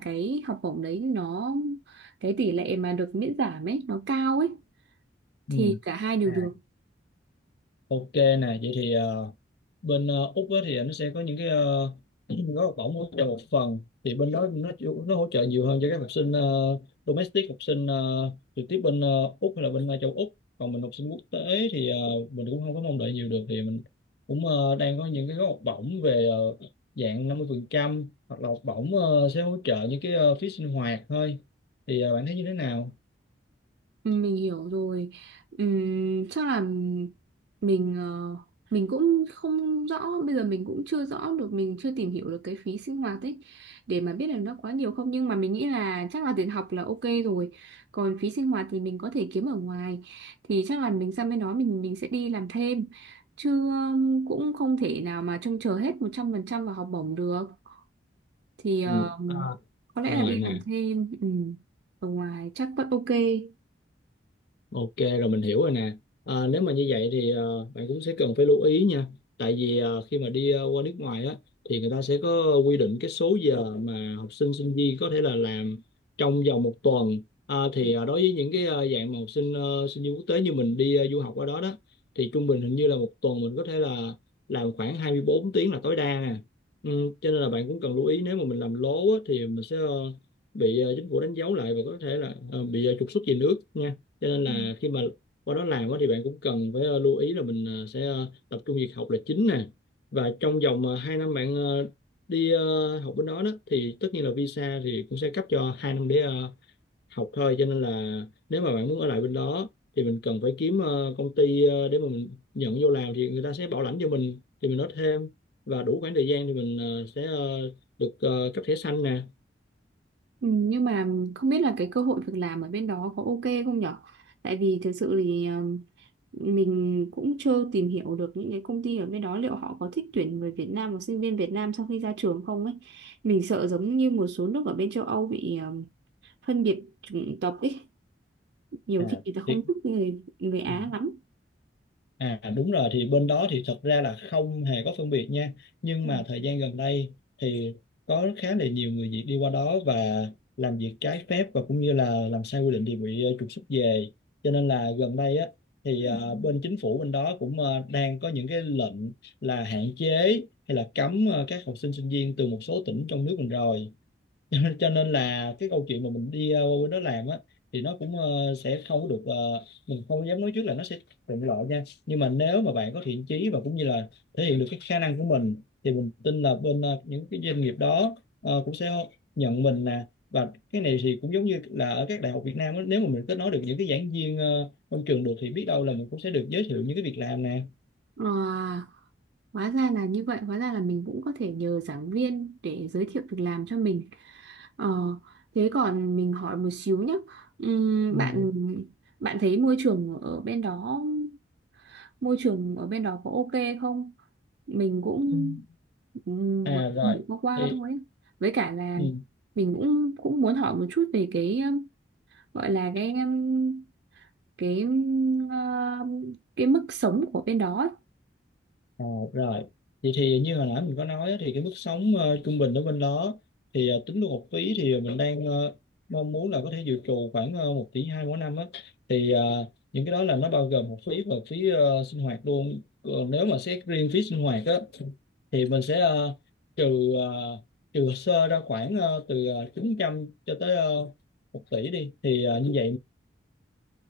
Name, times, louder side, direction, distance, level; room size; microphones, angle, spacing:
voice 1, 0.0-4.6 5.5-6.6 34.0-37.1 37.6-38.4 38.7-57.8 58.6-59.5 60.0-61.6 62.0-63.5 94.5-94.7 120.4-126.1 126.3-135.9 136.2-137.8 138.7-141.2 146.0-146.5 188.2-188.9 189.5-198.9 199.2-201.4 201.8-204.1 204.7-205.6 206.3-208.0 208.4-209.1 209.6-211.9 212.5-213.8 214.2-214.3 214.6-218.0, right 4 dB, 65° right, 0.4 m, -28 dB
voice 2, 5.5-5.8 6.3-6.5 7.9-9.3 9.8-12.0 12.3-20.3 20.6-23.8 24.3-26.7 27.0-31.4 31.9-32.9 58.9-59.6 60.1-60.6 64.7-66.0 66.3-71.4 71.6-75.8 76.2-77.2 77.5-81.8 82.2-84.2 84.5-86.4 86.8-90.2 90.5-95.1 95.5-99.7 100.1-101.9 102.3-106.5 107.1-109.7 110.0-115.3 115.7-119.3 139.0-139.2 139.5-139.6 140.7-140.9 142.2-145.5 145.8-147.1 147.4-147.8 148.1-154.1 154.4-155.5 155.8-159.1 159.4-163.9 164.5-167.4 167.7-171.0 171.3-174.1 174.4-179.1 179.4-187.7 198.1-198.5 205.3-205.6 206.6-207.2 207.6-207.8 209.0-209.2 219.0-219.7 220.0-223.4 223.7-225.8 226.1-228.8 229.1-235.1 235.5-236.4 236.8-237.6 237.9-241.1 241.7-243.0, left 3 dB, 65° left, 0.6 m, -27 dB
4.9 x 2.3 x 4.2 m
head